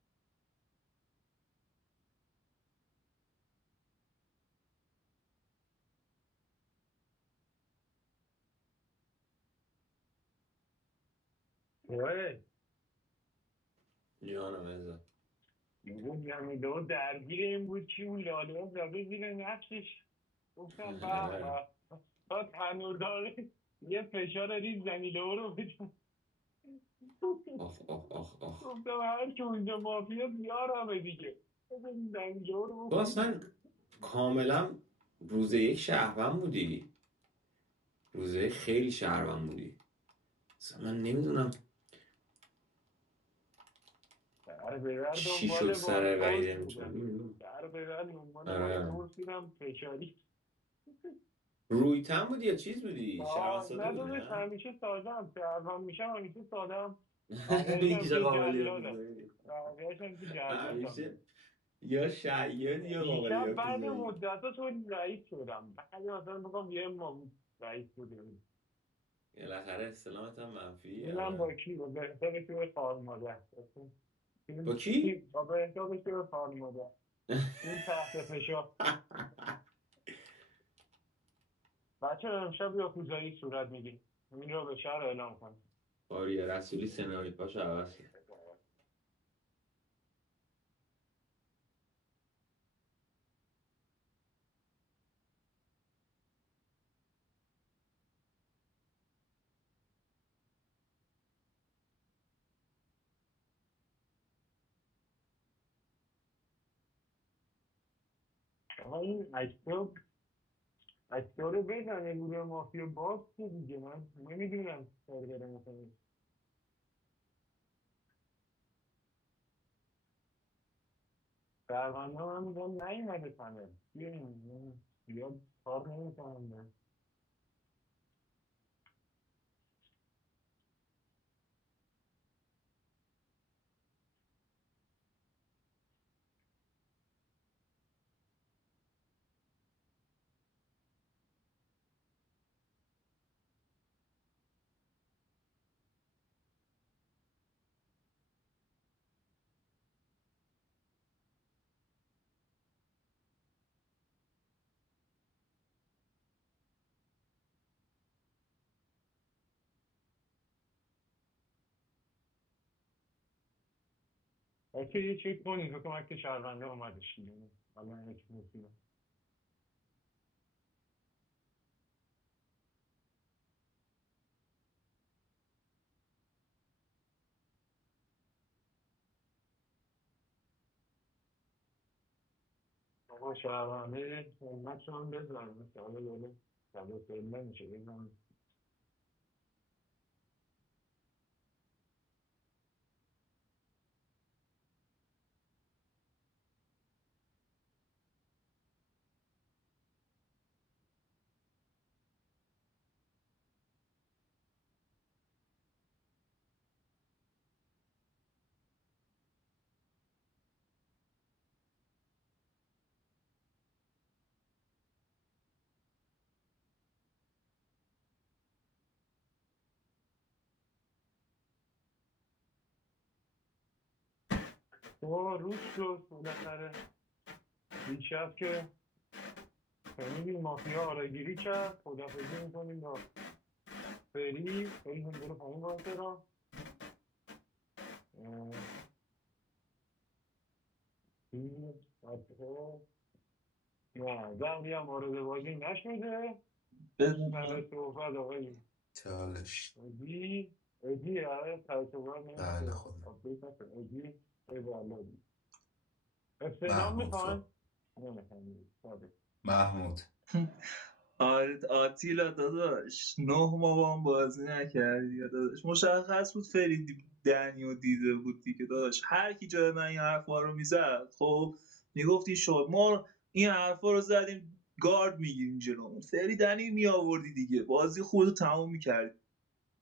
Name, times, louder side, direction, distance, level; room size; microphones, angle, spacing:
voice 1, 11.8-12.4 15.8-20.0 20.6-21.6 21.9-22.0 22.3-23.4 23.8-25.9 26.6-27.9 28.6-31.3 31.7-33.3 44.5-46.9 47.4-50.1 51.0-51.1 53.2-57.0 57.5-58.9 59.5-61.2 62.7-67.3 67.6-68.4 71.0-73.9 74.5-76.9 77.6-78.7 82.0-84.0 84.3-85.6 86.8-87.2 87.8-88.0 88.3-88.6 108.7-110.0 111.1-115.9 121.7-124.8 125.1-125.4 125.7-126.7 164.7-167.5 167.8-168.7 183.1-186.4 186.7-188.1 225.0-226.7 227.9-228.7 230.0-233.0 234.1-236.2 238.2-238.6 241.3-242.8 243.9-246.4 247.3-248.6 249.8-250.5 250.8-254.2 254.5-255.2 256.4-257.4 258.0-259.1, left 1 dB, 15° left, 0.5 m, -40 dB
voice 2, 14.2-15.0 20.8-21.5 27.6-28.7 32.9-33.4 34.0-34.8 35.3-36.8 38.1-39.7 40.6-41.6 45.1-47.3 48.5-49.0 51.7-54.3 57.3-59.3 60.2-61.1 61.8-64.1 69.4-71.4 74.7-75.1 77.3-78.1 78.8-79.6 80.1-80.4 86.1-87.9, right 1 dB, 40° right, 0.8 m, -35 dB
voice 3, 226.2-226.9 227.3-227.4 227.7-227.9 228.4-228.6 229.1-229.4 229.8-230.2 230.6-230.9 231.4-231.7 232.1-232.4 232.9-233.3 233.7-234.0 234.5-234.8 235.1-235.3 235.8-236.0 236.5-236.9 237.3-237.4 237.8-238.0 238.5-238.9, left 2 dB, 90° left, 0.8 m, -45 dB
voice 4, 247.0-247.6 260.3-260.9 261.2-267.0 267.2-271.5 272.0-273.0 273.3-274.5 274.8-279.1, right 3 dB, 55° right, 0.4 m, -31 dB
voice 5, 248.9-249.7 252.4-252.9 256.7-257.3 259.4-260.0, left 2 dB, 50° left, 0.7 m, -35 dB
3.3 x 2.0 x 2.7 m
head